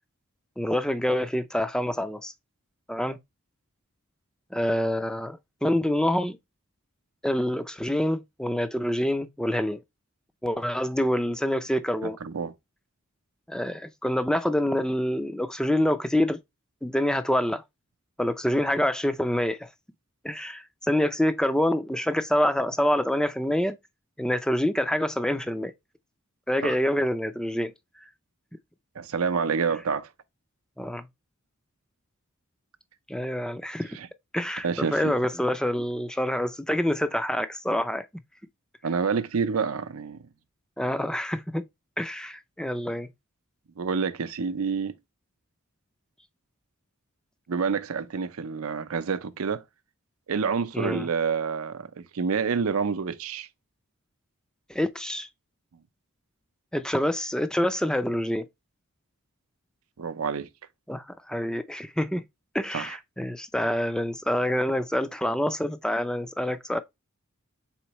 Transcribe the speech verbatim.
الغلاف الجوي فيه بتاع خمس عناصر. تمام. آه من ضمنهم الأكسجين والنيتروجين والهيليوم، وقصدي والثاني أكسيد الكربون. الكربون آه كنا بناخد إن الأكسجين لو كتير الدنيا هتولع، فالأكسجين حاجة وعشرين في المية. ثاني أكسيد الكربون مش فاكر سبعة سبعة ولا تمانية في المية. النيتروجين كان حاجة وسبعين في المية. فهي كانت إجابة النيتروجين. يا سلام على الإجابة بتاعتك. آه. أيوه يعني ماشي يا فاهمة سيدي. بس باشا الشرح، بس أنت أكيد نسيتها حقك الصراحة يعني. أنا بقالي كتير بقى يعني. آه. يلا يعني. بقول لك يا سيدي، بما إنك سألتني في الغازات وكده، إيه العنصر ال- مم. الكيميائي اللي رمزه اتش؟ اتش اتش بس اتش بس الهيدروجين. برافو عليك. حبيبي. صح. ماشي، تعالى نسألك، لأنك سألت في العناصر، تعالى نسألك سؤال.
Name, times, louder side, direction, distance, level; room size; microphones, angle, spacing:
voice 1, 0.6-2.3 2.9-3.2 4.5-6.4 7.2-9.8 10.4-12.2 13.5-16.4 16.8-17.6 18.2-19.7 20.2-23.8 24.2-25.7 26.5-27.7 30.8-31.1 33.1-34.0 34.3-38.1 40.8-41.6 42.0-43.1 50.7-51.1 54.7-55.3 56.7-58.5 60.9-62.2 62.5-66.8, left 1 dB, 5° left, 0.4 m, -26 dB
voice 2, 12.0-12.5 26.6-26.8 29.0-30.1 33.9-34.1 34.6-35.1 38.8-40.2 43.8-45.0 47.5-49.6 50.3-53.5 60.0-60.5 62.7-63.0, right 5 dB, 80° right, 0.5 m, -28 dB
4.3 x 3.9 x 2.9 m
head